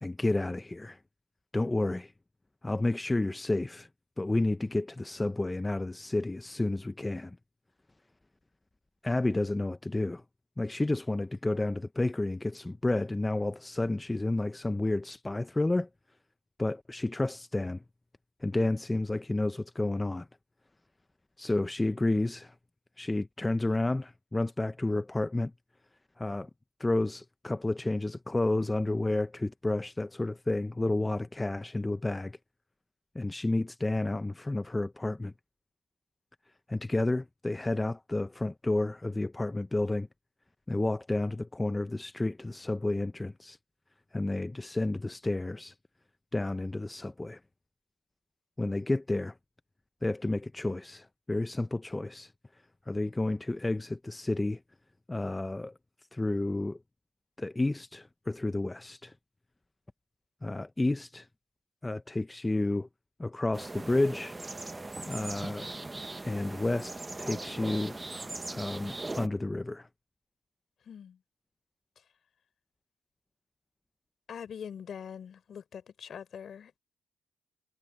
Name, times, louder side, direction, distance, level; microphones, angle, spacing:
voice 1, 0.0-1.0 1.5-2.1 2.6-3.9 4.2-7.4 9.0-10.2 10.6-15.9 16.6-17.8 18.4-20.3 21.4-22.5 23.0-25.5 26.2-26.5 26.8-32.4 33.1-35.3 36.7-40.1 40.7-43.6 44.1-45.7 46.3-47.4 48.6-49.3 50.0-52.3 52.9-54.6 55.1-55.7 56.1-56.8 57.4-59.1 60.4-61.3 61.8-62.9 63.2-64.4 65.1-65.7 66.2-66.9 67.2-68.0 68.5-69.9, left 2 dB, 15° left, 0.7 m, -31 dB
sound 1, 63.5-69.3, right 2 dB, 20° right, 0.9 m, -39 dB
voice 2, 70.9-71.2 74.3-76.8, left 7 dB, 55° left, 3.8 m, -43 dB
cardioid pair, 90°, 0 cm